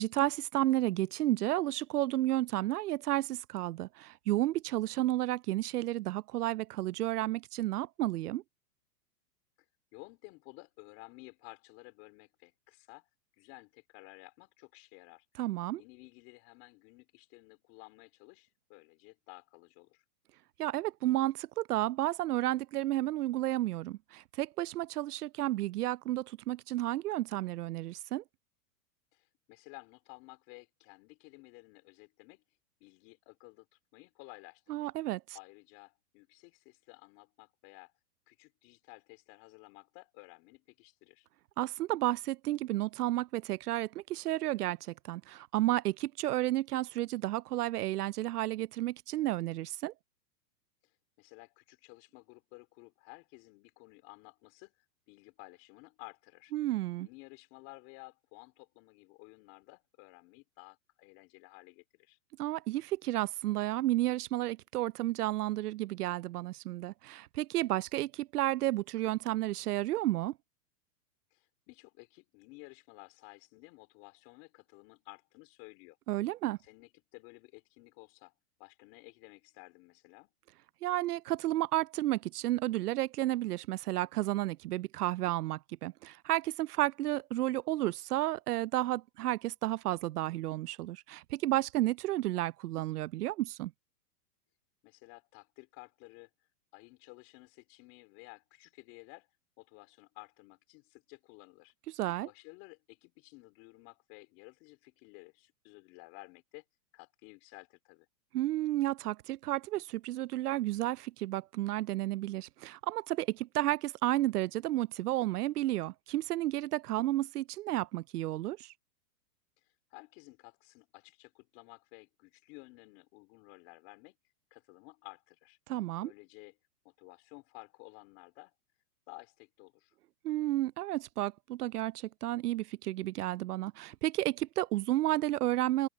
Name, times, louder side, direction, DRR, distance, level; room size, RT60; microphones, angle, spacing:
voice 1, 0.0-8.4 15.4-15.8 20.6-28.2 34.7-35.2 41.6-49.9 56.5-57.1 62.4-70.3 76.1-76.6 80.8-93.7 101.9-102.3 108.3-118.7 125.7-126.1 130.2-135.9, right 16 dB, 75° right, 0.6 m, -32 dB
voice 2, 9.9-13.1 13.4-15.3 15.8-20.0 29.1-32.4 32.8-33.7 33.9-34.9 35.3-37.9 38.3-41.3 50.8-54.7 55.1-56.5 57.0-62.2 71.3-76.0 76.6-78.3 78.6-80.3 94.8-96.3 96.7-99.3 99.6-101.7 102.2-106.6 106.9-108.1 119.9-124.2 124.5-125.6 126.0-126.6 126.8-128.5 129.1-129.9, left 26 dB, 30° left, 4.0 m, -54 dB
open air
hypercardioid pair, 160°, 46 cm